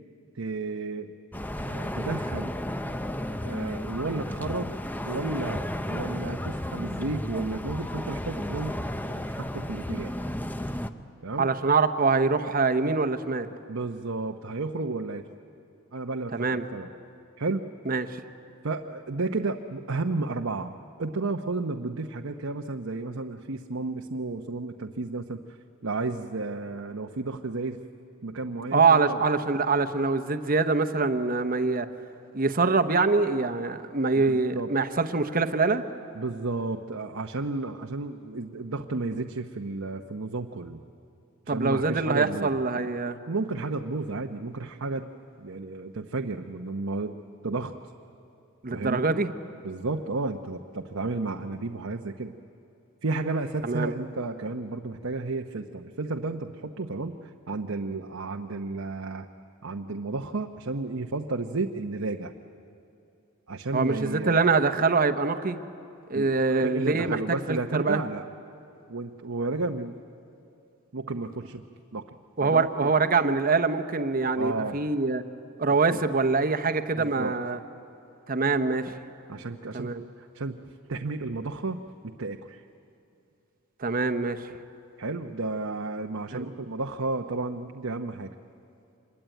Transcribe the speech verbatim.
تدخل جوال التخرج قانون الزيت والمجهود تمام علشان اعرف هو هيروح يمين ولا شمال بالظبط، هيخرج ولا يدخل. انا بقى تمام حلو ماشي. فده كده اهم اربعه. انت بقى المفروض انك بتضيف حاجات كده مثلا زي مثلا في صمام اسمه صمام التنفيذ ده، مثلا لو عايز لو في ضغط زايد في مكان معين اه علشان علشان علشان لو الزيت زياده مثلا ما يسرب يعني يعني ما ي... ما يحصلش مشكله في الاله بالظبط، عشان عشان الضغط ما يزيدش في في النظام كله. طب لو زاد اللي هيحصل هي ممكن حاجه تبوظ عادي، ممكن حاجه يعني تنفجر لما ده ضغط للدرجه دي بالظبط. اه انت انت بتتعامل مع انابيب وحاجات زي كده. في حاجه بقى اساسيه انت كمان برضو محتاجها، هي الفلتر. الفلتر ده انت بتحطه تمام عند ال... عند ال... عند المضخه عشان يفلتر الزيت اللي راجع. عشان هو مش الزيت اللي انا هدخله هيبقى نقي إيه ليه محتاج فلتر بقى؟ لا وانت وهو راجع ممكن ما يكونش نقي، وهو وهو راجع من الاله ممكن يعني يبقى آه. فيه رواسب ولا اي حاجه كده ما تمام ماشي. عشان عشان تمام. عشان تحمي المضخه من التآكل. تمام ماشي حلو. ده عشان المضخه طبعا دي اهم حاجه.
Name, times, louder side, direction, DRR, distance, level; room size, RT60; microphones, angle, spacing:
voice 1, 0.4-1.1 1.6-2.5 3.4-4.7 5.0-8.8 9.1-10.1 11.2-11.5 13.7-15.2 15.9-16.9 17.4-17.6 18.6-25.4 25.8-27.8 28.2-29.2 34.1-34.7 36.1-40.8 41.5-42.5 43.3-45.1 45.4-47.1 47.4-47.7 48.7-49.1 49.6-52.3 53.0-59.3 59.6-62.3 63.5-64.4 66.1-66.3 66.6-68.2 68.9-69.9 70.9-71.6 71.9-72.0 72.4-72.9 74.4-74.8 75.9-76.0 76.9-77.3 79.3-80.6 80.9-81.8 82.2-82.6 85.0-88.3, right 3 dB, 70° right, 4 dB, 0.9 m, -32 dB
sound 1, 1.3-10.9, left 1 dB, 10° left, 0.7 m, -33 dB
voice 2, 11.4-13.5 16.3-16.7 17.9-18.2 28.7-31.9 32.3-35.8 41.5-43.2 48.6-49.3 53.6-53.9 63.7-65.6 66.1-67.2 67.5-68.0 72.4-75.2 75.6-77.6 78.3-79.0 79.7-80.0 83.8-84.5 86.3-86.5, right 4 dB, 45° right, 10 dB, 1.0 m, -24 dB
25.5 x 21.5 x 9.2 m, 2.6 s
head